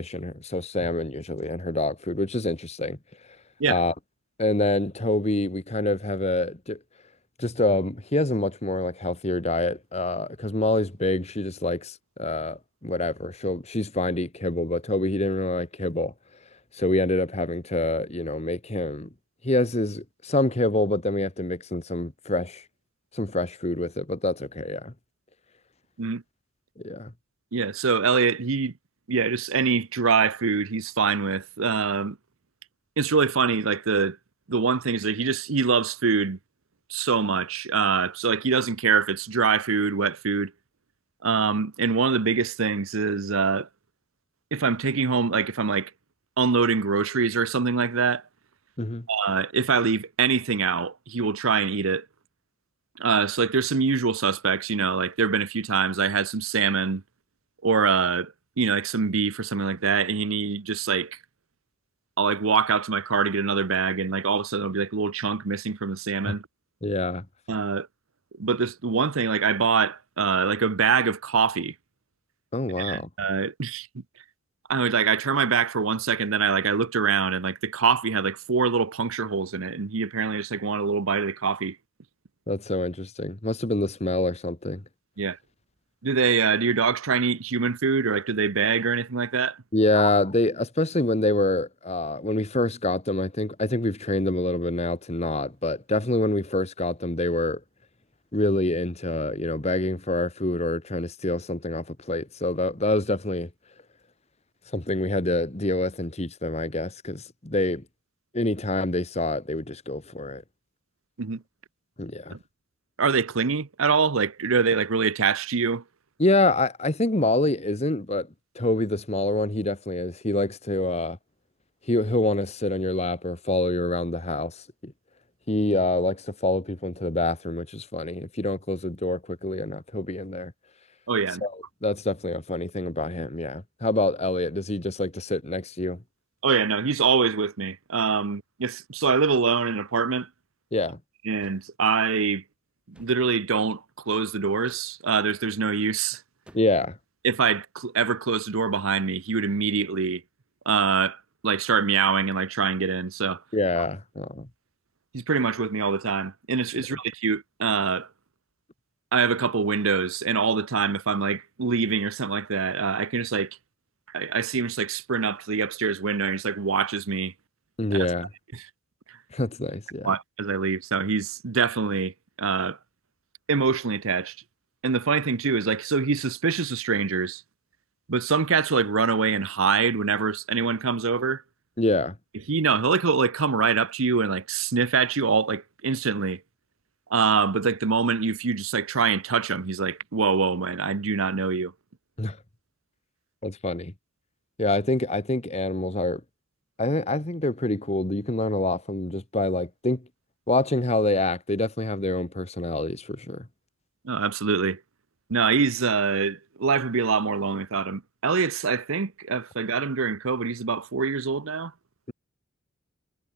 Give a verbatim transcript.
So salmon usually and her dog food, which is interesting. Yeah. Uh, and then Toby, we kind of have a just um he has a much more like healthier diet. Uh, because Molly's big, she just likes uh whatever. She'll she's fine to eat kibble, but Toby he didn't really like kibble, so we ended up having to you know make him. He has his some kibble, but then we have to mix in some fresh some fresh food with it. But that's okay. Yeah. Mm. Yeah. Yeah. So Elliot, he yeah, just any dry food he's fine with. Um, it's really funny. Like the the one thing is that he just he loves food so much. Uh, so like he doesn't care if it's dry food, wet food. Um, and one of the biggest things is uh, if I'm taking home, like if I'm like unloading groceries or something like that, mm-hmm. uh, if I leave anything out, he will try and eat it. Uh, so like there's some usual suspects, you know, like there have been a few times I had some salmon or uh you know, like some beef or something like that. And he just like, I'll like walk out to my car to get another bag. And like all of a sudden there'll be like a little chunk missing from the salmon. Yeah. Uh, but this the one thing, like I bought uh, like a bag of coffee. Oh, wow. And, uh, I was like, I turned my back for one second. Then I like, I looked around and like the coffee had like four little puncture holes in it. And he apparently just like wanted a little bite of the coffee. That's so interesting. Must have been the smell or something. Yeah. Do they? Uh, do your dogs try and eat human food, or like do they beg or anything like that? Yeah, they especially when they were uh when we first got them, I think I think we've trained them a little bit now to not, but definitely when we first got them, they were really into, you know, begging for our food or trying to steal something off a plate. So that that was definitely something we had to deal with and teach them, I guess, because they anytime they saw it, they would just go for it. Mm-hmm. Yeah. Are they clingy at all? Like, are they like really attached to you? Yeah, I, I think Molly isn't, but Toby, the smaller one, he definitely is. He likes to uh he he'll want to sit on your lap or follow you around the house. He uh likes to follow people into the bathroom, which is funny. If you don't close the door quickly enough, he'll be in there. Oh yeah. So that's definitely a funny thing about him, yeah. How about Elliot? Does he just like to sit next to you? Oh yeah, no, he's always with me. Um yes, so I live alone in an apartment. Yeah. And I literally don't close the doors. Uh, there's there's no use. Yeah. If I cl- ever closed the door behind me, he would immediately uh like start meowing and like try and get in. So yeah, oh. He's pretty much with me all the time, and it's it's really cute. Uh, I have a couple windows, and all the time if I'm like leaving or something like that, uh, I can just like I, I see him just like sprint up to the upstairs window and he just like watches me. Yeah. That's nice. Yeah. As I leave, so he's definitely uh, emotionally attached. And the funny thing too is like, so he's suspicious of strangers, but some cats will like run away and hide whenever anyone comes over. Yeah. He no, he'll like he'll like come right up to you and like sniff at you all like instantly. Uh, but like the moment you if you just like try and touch him, he's like, whoa, whoa, man, I do not know you. That's funny. Yeah, I think I think animals are. I think I think they're pretty cool. You can learn a lot from them just by like think watching how they act. They definitely have their own personalities for sure. Oh, absolutely. No, he's uh life would be a lot more lonely without him. Elliot's, I think if I got him during COVID, he's about four years old now.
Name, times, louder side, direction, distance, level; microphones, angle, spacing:
voice 1, 0.0-3.0 3.7-3.9 4.4-6.8 7.4-16.1 16.7-19.1 19.4-22.6 23.1-24.9 26.8-27.1 48.8-49.1 66.2-66.3 66.8-67.2 72.5-73.1 82.5-84.8 89.7-97.6 98.3-103.5 104.7-107.8 108.3-110.4 112.0-112.4 116.2-118.3 118.5-121.2 121.9-124.9 125.5-130.5 131.4-136.0 140.7-141.0 146.5-147.0 153.5-154.5 156.7-156.8 167.8-168.3 169.3-170.1 181.8-182.1 192.2-192.4 193.4-193.9 194.6-196.2 196.8-200.0 200.5-203.5, left 2 dB, 30° left, 1.6 m, -26 dB
voice 2, 27.5-28.7 29.1-32.2 33.0-34.2 34.5-36.4 36.9-40.5 41.2-43.7 44.5-45.9 46.4-48.2 49.1-52.0 53.0-57.0 57.6-61.2 62.2-66.4 67.5-67.9 68.4-71.7 72.8-73.9 74.7-81.8 85.2-85.4 86.0-89.6 90.0-90.1 111.2-111.4 113.0-115.8 131.1-131.4 136.4-140.3 141.3-142.4 143.0-143.8 144.1-146.2 147.2-150.2 150.7-151.2 151.4-153.4 155.1-158.1 159.1-163.5 164.1-167.3 167.9-168.1 170.0-172.1 172.4-172.8 173.5-174.3 174.8-177.4 178.1-181.4 182.5-186.4 187.1-191.7 204.0-204.8 205.3-211.7, right 5 dB, 85° right, 0.9 m, -24 dB
Bag Of Flour Dropped On Counter Top, 141.4-141.7 142.9-143.2 144.6-144.9 146.5-146.9, equal, 5° right, 7.3 m, -55 dB
head